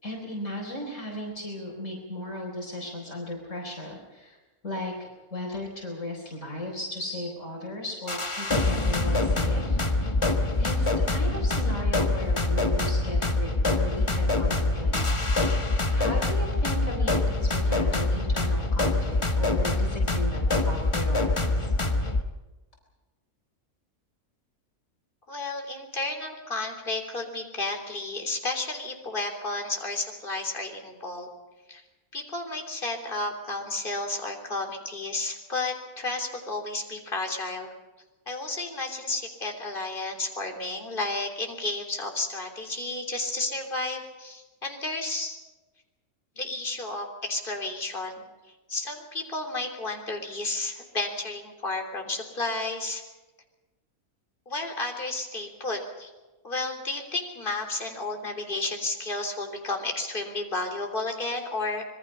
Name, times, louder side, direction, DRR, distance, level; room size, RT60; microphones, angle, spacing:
voice 1, 0.0-4.4 4.6-10.2 10.6-15.1 15.9-21.7, left 1 dB, 55° left, 0 dB, 4.4 m, -36 dB
sound 1, 8.1-22.2, left 2 dB, 20° left, 1.5 m, -25 dB
voice 2, 25.3-31.3 31.7-31.8 32.1-37.7 38.3-45.4 46.4-48.1 48.7-53.0 54.5-56.1 56.4-61.8, left 2 dB, 35° left, 3 dB, 3.5 m, -32 dB
26.0 x 22.0 x 5.6 m, 1.1 s
omnidirectional pair, 1.5 m